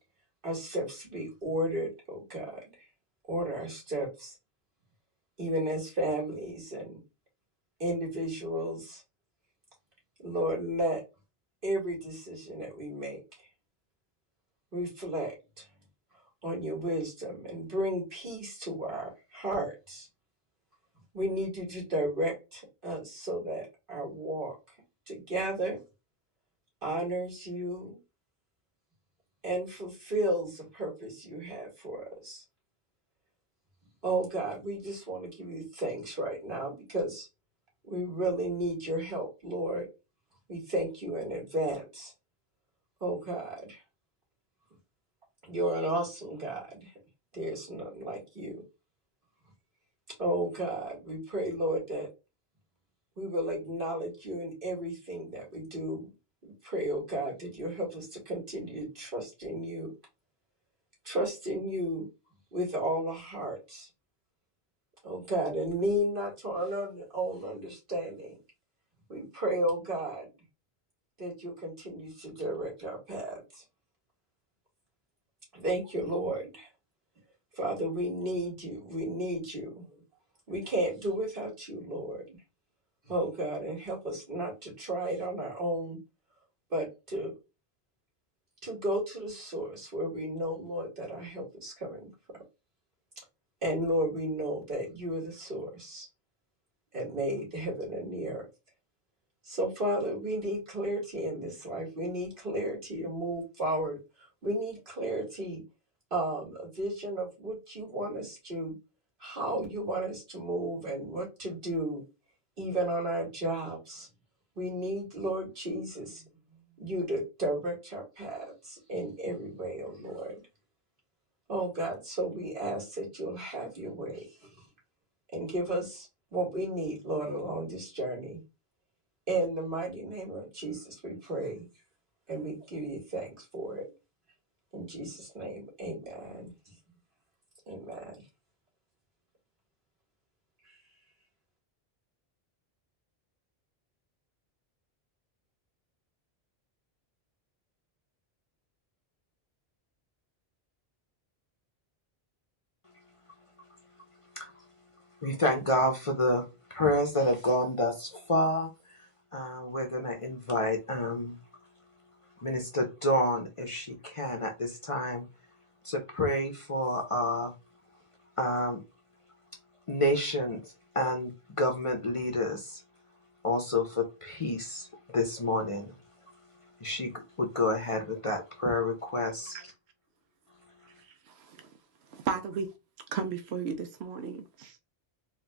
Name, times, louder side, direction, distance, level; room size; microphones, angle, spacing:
voice 1, 0.4-2.6 3.3-4.3 5.4-7.0 7.8-9.0 10.2-11.0 11.6-13.2 14.7-15.7 16.4-20.1 21.1-24.6 25.1-25.8 26.8-28.0 29.4-32.4 34.0-37.3 37.8-39.9 40.5-42.1 43.0-43.8 45.4-46.9 47.3-48.6 50.2-52.1 53.2-56.1 56.4-59.9 61.0-62.1 62.5-63.9 65.0-68.4 69.1-70.3 71.2-73.6 75.5-76.7 77.5-80.0 80.5-82.4 83.0-86.0 86.7-87.3 88.6-92.1 93.6-96.1 96.9-98.5 99.4-105.6 106.1-108.8 109.2-112.0 112.6-114.1 114.6-116.2 116.8-120.4 121.5-124.3 124.6-124.7 125.3-126.1 126.3-128.4 129.3-131.7 132.3-133.8 134.7-136.7 137.7-138.2, right 1 dB, 60° right, 2.4 m, -33 dB
voice 2, 155.2-161.4 162.4-165.3 165.8-167.5 168.4-168.8 169.9-172.8 173.4-176.0 176.8-179.6, left 1 dB, 35° left, 0.7 m, -29 dB
voice 3, 181.1-181.7 182.1-182.7 183.1-184.8, right 5 dB, 85° right, 0.8 m, -35 dB
4.3 x 2.4 x 3.3 m
omnidirectional pair, 1.0 m